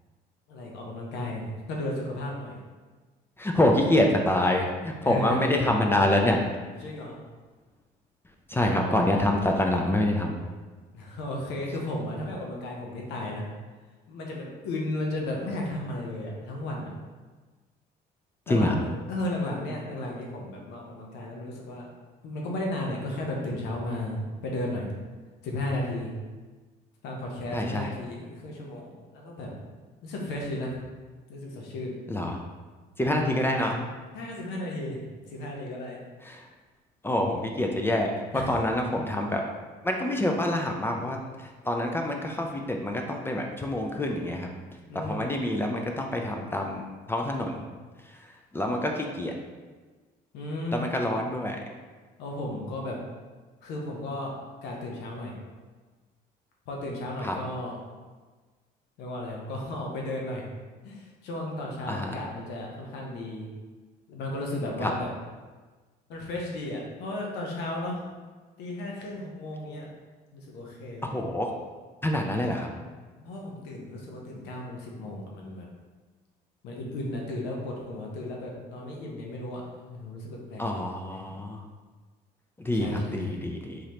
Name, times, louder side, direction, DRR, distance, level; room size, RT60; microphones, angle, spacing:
voice 1, 0.5-1.4 1.7-2.6 5.0-5.7 6.8-7.2 8.7-9.2 10.9-13.4 14.1-16.9 18.5-21.9 22.2-24.9 25.4-26.1 27.0-29.5 30.0-30.8 31.3-32.0 34.1-35.0 35.3-36.0 38.3-38.6 44.9-45.3 50.3-50.8 52.2-53.0 53.6-54.3 54.6-55.3 56.7-57.8 59.0-60.4 60.8-63.5 64.1-65.1 66.1-68.0 68.6-69.9 70.3-71.2 73.2-75.7 76.6-79.6 79.9-80.7 81.1-81.3 82.7-83.4, left 1 dB, 90° left, -1 dB, 0.7 m, -34 dB
voice 2, 3.4-6.4 8.5-10.4 18.5-18.8 27.5-27.9 32.1-32.4 33.0-33.9 36.2-36.5 37.0-39.4 39.8-44.5 44.9-46.8 47.1-47.7 48.5-49.3 50.7-51.6 57.2-57.4 61.9-62.2 64.8-64.9 71.1-71.5 72.0-72.7 80.6-81.6 82.6-83.8, left 1 dB, 15° left, 2 dB, 0.3 m, -26 dB
3.8 x 2.8 x 3.1 m, 1.3 s
cardioid pair, 110°, 17 cm